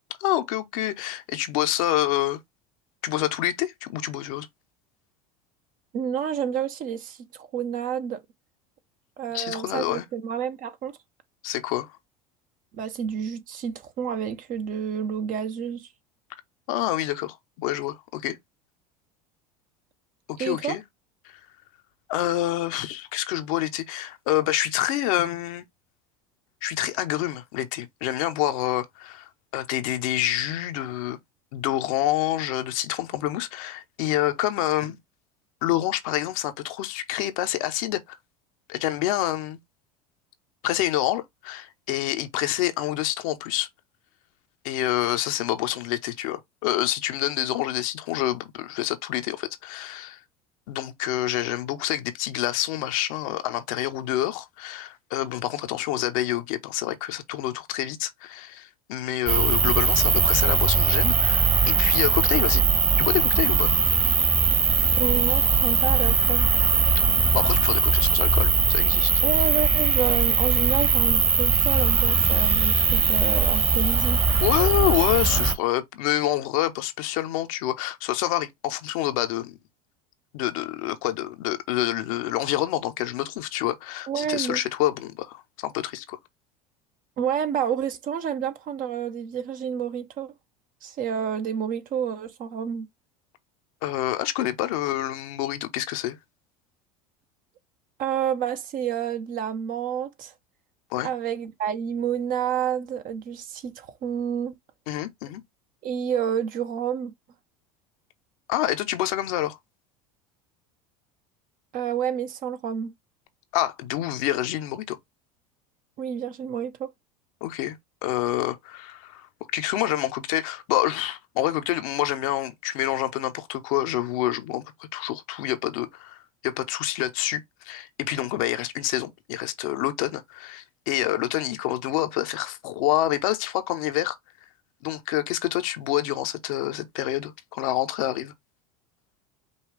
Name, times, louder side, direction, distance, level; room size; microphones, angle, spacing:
voice 1, 0.2-2.4 3.0-4.5 9.3-10.0 11.4-11.9 16.7-18.4 20.3-20.8 21.2-21.4 22.1-25.6 26.6-31.2 31.5-35.0 35.6-38.2 38.7-39.6 40.6-43.7 44.6-50.2 50.7-62.6 63.0-63.8 67.3-69.1 74.4-79.6 80.3-86.2 93.8-96.2 100.9-101.1 104.9-105.4 108.5-109.6 113.5-115.0 117.4-117.8 118.0-119.3 119.5-124.6 124.9-134.2 134.8-138.3, left 14 dB, 65° left, 0.8 m, -27 dB
voice 2, 5.9-8.2 9.2-11.0 12.7-15.9 20.4-20.8 65.0-66.5 69.2-74.2 84.1-84.6 87.2-90.3 90.8-92.9 98.0-100.3 101.0-104.5 105.8-107.1 111.7-112.9 116.0-116.9, right 8 dB, 45° right, 0.9 m, -29 dB
sound 1, 59.3-75.5, right 5 dB, 30° right, 1.3 m, -20 dB
5.4 x 2.4 x 3.3 m
hypercardioid pair, 80°, 19 cm